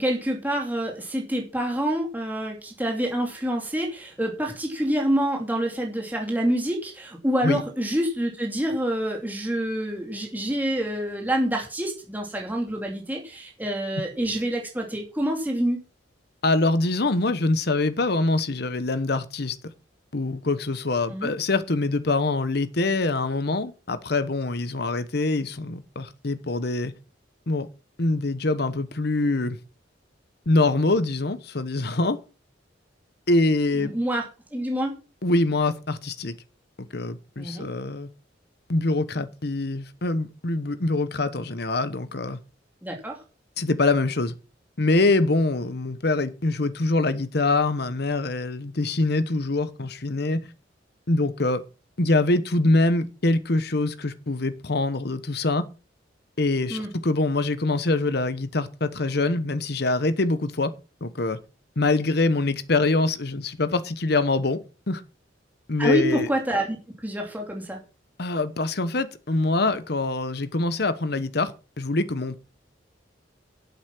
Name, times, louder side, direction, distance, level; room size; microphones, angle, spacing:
voice 1, 0.0-15.8 21.1-21.3 33.8-34.2 34.5-34.9 37.4-37.7 42.8-43.2 56.7-56.9 65.8-67.8, right 1 dB, 10° right, 2.7 m, -27 dB
voice 2, 16.4-19.7 20.1-26.9 27.5-27.7 28.0-29.6 30.5-32.2 33.3-33.9 35.2-36.3 36.9-38.1 38.7-42.4 43.6-44.3 44.8-50.5 51.1-51.6 52.0-55.7 56.4-60.7 61.0-61.4 61.8-64.6 64.9-65.0 65.7-66.3 68.2-71.5 71.8-72.4, left 2 dB, 60° left, 1.0 m, -24 dB
9.6 x 8.2 x 6.1 m
head